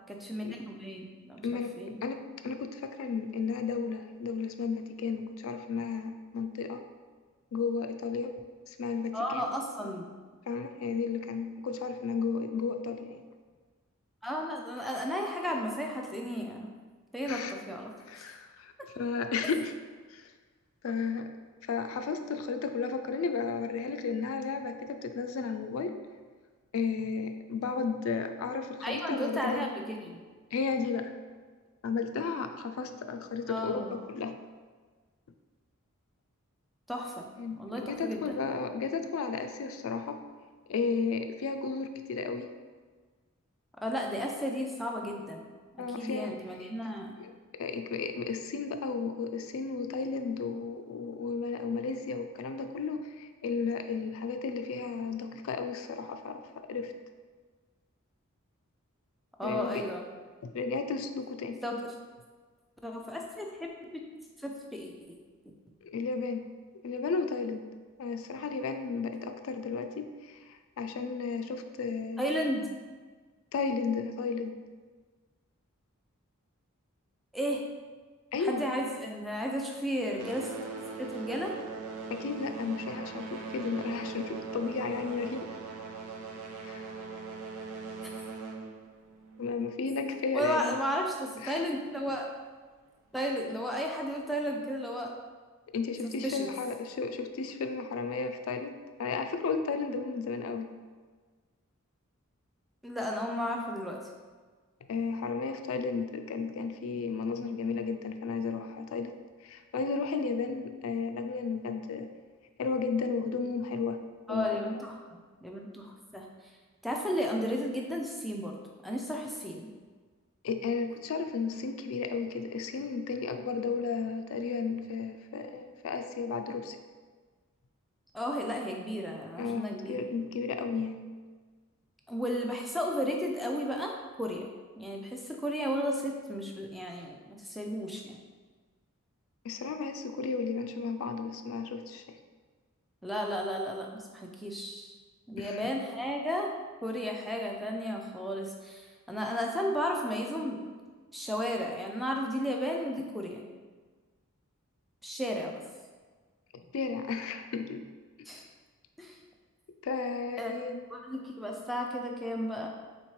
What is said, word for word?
كانت في ميلانو باين أو مش عارفة ما- فين. انا انا كنت فاكره إن- انها دوله دوله اسمها الفاتيكان، ما كنتش عارفه انها منطقه جوه ايطاليا اسمها الفاتيكان. اه اصلا. فاهمه، هي دي اللي كان ما كنتش عارفه انها جوه جوه ايطاليا يعني. اه لا ده انا أنا اي حاجة على المسيح هتلاقيني هي نطة فيها على طول. ف... ف... فحفظت الخريطه كلها، فكرني بقى اوريها لك لانها لعبه كده بتتنزل على الموبايل. إيه... بقعد اعرف ايوه الخريطه انت قلت عليها وبعدين. قبل كده. هي دي بقى عملتها، حفظت خريطه اوروبا اه كلها. تحفة والله جيت تحفة ادخل جدا. بقى جيت ادخل على اسيا الصراحه. إيه... فيها جزر كتير قوي. اه لا دي اسيا دي صعبة جدا. اه اكيد فيها يعني دي مليانة. الصين بقى، والصين وتايلاند و- و- وماليزيا والكلام ده كله. ال- الحاجات اللي فيها دقيقة قوي الصراحة، ف- فقرفت. اه ر- ايوه. رجعت لسلوكه تاني. لو لو في اسيا تحب تسافر ايه؟ اليابان. اليابان وتايلاند. أنا الصراحة اليابان بقت أكتر دلوقتي عشان شفت. تايلاند. تايلاند تايلاند. ايه؟ حد أيوة. عايز عايزة تشوفي رجالة ست رجالة؟ أكيد لأ، أنا مش رايحة عشان أشوف كده، أنا رايحة عشان أشوف الطبيعة يعني يا ريم. ما ما في هناك وانا ما فيها. اعرفش بس تايلاند اللي هو تايلاند اللي هو اي حد يقول تايلاند كده اللي هو انت شفتيش فيلم suspicious. حر... شو- شفتيش فيلم حرامية في تايلاند؟ انا على فكرة قلت تايلاند ده من زمان قوي. لا انا اول ما اعرفه دلوقتي. آه، حرامية في تايلاند كان كان في مناظر جميلة جدا، فانا عايزة اروح تايلاند. وعايزة اروح اليابان آه، لاجل ان بجد حلوة جدا وهدومهم حلوة. اه اليابان تحفة. اليابان تحفة. انت عارفة اللي underrated جدا الصين برضو انا نفسي اروح الصين. إيه، انا كنتش اعرف ان الصين كبيرة قوي كده. الصين تاني اكبر دولة تقريبا في في في اسيا بعد روسيا. اه هي لا هي كبيرة انا عارفة اه انها كبيرة. كبيرة كبيرة قوي يعني. واللي بحسها overrated قوي بقى كوريا. يعني بحس كوريا واخدة ست مش ب... يعني ما تستاهلوش يعني. الصراحة بحس كوريا واليابان شبه بعض، بس ما شفتش يعني. لا لا لا لا لا بس محكيش. اليابان حاجة كوريا حاجة تانية خالص. انا انا اصلا بعرف اميزهم الشوارع يعني انا اعرف دي اليابان ودي كوريا الشارع بس. شارع. تا آه، ايه؟ بقول لك يبقى الساعة كده كام بقى؟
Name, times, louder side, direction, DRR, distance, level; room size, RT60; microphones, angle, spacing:
voice 1, 0.1-1.4 1.8-2.0 9.1-10.1 14.2-16.7 17.1-17.9 18.2-18.3 28.8-30.2 33.5-33.9 36.9-37.3 37.6-38.4 43.8-45.5 45.9-47.1 59.4-60.0 61.6-61.8 62.8-64.0 64.4-65.2 72.2-72.7 77.3-77.6 78.4-80.5 81.0-81.5 90.3-92.3 93.1-95.1 96.0-96.5 102.8-104.0 114.3-116.3 116.8-119.7 128.1-130.0 132.1-134.5 134.8-138.2 143.0-144.9 145.3-146.5 146.8-150.6 151.1-153.4 155.0-155.6 158.3-158.4 159.0-159.2 160.4-160.5 160.9-162.7, equal, ahead, 0 dB, 0.4 m, -34 dB
voice 2, 1.4-6.8 7.5-8.3 8.7-9.5 9.8-9.9 10.5-13.2 17.2-17.5 18.1-19.7 20.1-20.3 20.8-21.3 21.6-25.9 26.7-29.7 30.5-31.1 31.8-34.4 37.4-40.2 40.7-42.5 45.8-46.3 47.2-56.9 59.4-59.9 60.4-61.6 65.8-66.5 66.8-67.6 68.0-72.2 73.5-74.5 78.3-78.6 82.1-85.5 86.6-86.8 89.4-90.8 91.4-91.6 95.7-100.7 104.9-109.1 109.4-112.1 112.6-114.0 114.3-114.8 120.4-126.8 129.4-131.0 139.4-142.0 145.4-145.7 156.5-157.8 159.8-160.8, left 5 dB, 70° left, 8 dB, 0.3 m, -33 dB
sound 1, 78.3-79.7 80.0-90.3 91.2-91.3 91.9-92.0 92.7-92.8, right 4 dB, 75° right, 0.5 m, -41 dB
4.2 x 3.6 x 3.1 m, 1.4 s
head